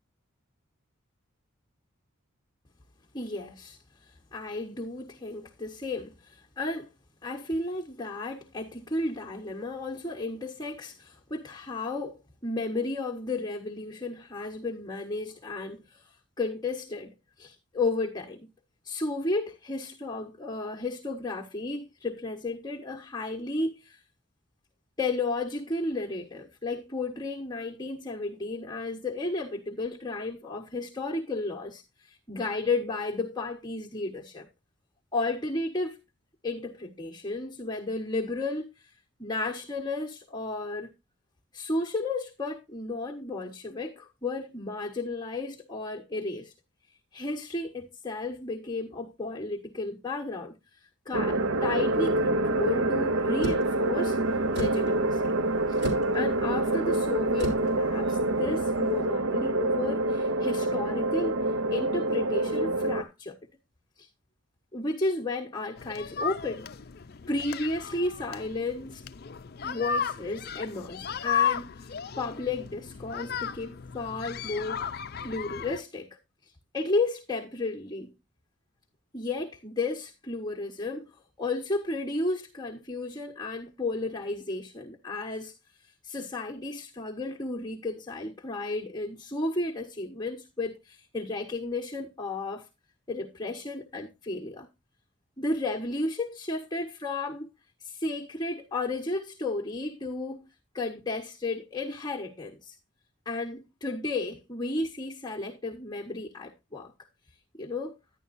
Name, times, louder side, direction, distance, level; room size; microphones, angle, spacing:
voice 1, 3.1-3.8 4.3-6.9 7.2-16.0 16.4-18.5 18.8-24.0 25.0-34.5 35.1-36.0 36.4-38.7 39.2-40.9 41.5-46.5 47.1-50.6 51.0-54.2 54.5-55.3 55.7-55.8 56.1-63.4 64.0-64.1 64.7-66.7 67.3-69.0 69.6-74.8 75.2-76.1 76.7-78.1 79.1-81.1 81.4-85.5 86.0-92.7 93.1-94.7 95.4-97.5 97.8-102.7 103.2-106.9 107.6-108.0, left 2 dB, 20° left, 1.3 m, -33 dB
sound 1, 51.1-63.0, right 2 dB, 70° right, 0.6 m, -26 dB
sound 2, 53.4-59.0, right 2 dB, 50° right, 3.6 m, -38 dB
sound 3, 65.8-75.8, left 7 dB, 45° left, 0.5 m, -34 dB
10.5 x 10.5 x 2.6 m
head